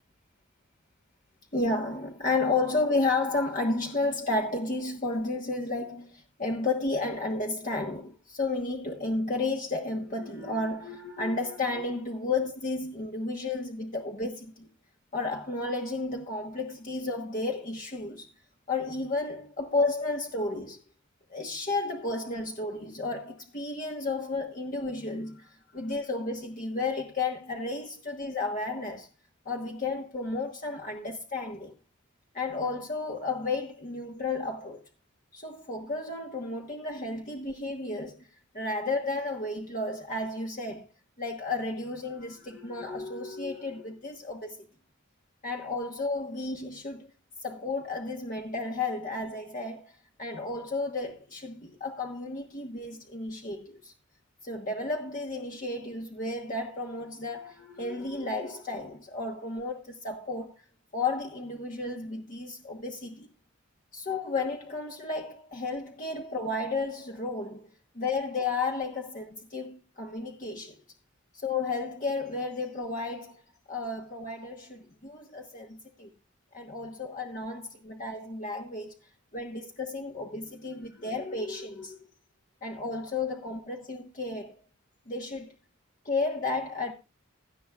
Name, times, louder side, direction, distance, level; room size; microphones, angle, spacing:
voice 1, 1.5-14.7 15.1-18.3 18.7-20.8 21.3-29.1 29.4-31.7 32.3-34.8 35.3-38.3 38.5-40.9 41.2-44.7 45.4-47.1 47.4-53.9 54.4-60.6 60.9-63.3 63.9-67.7 67.9-70.8 71.3-73.4 73.7-76.1 76.5-79.0 79.3-82.0 82.6-84.6 85.1-85.5 86.0-86.9, left 3 dB, 40° left, 1.2 m, -32 dB
17.0 x 12.5 x 2.4 m
head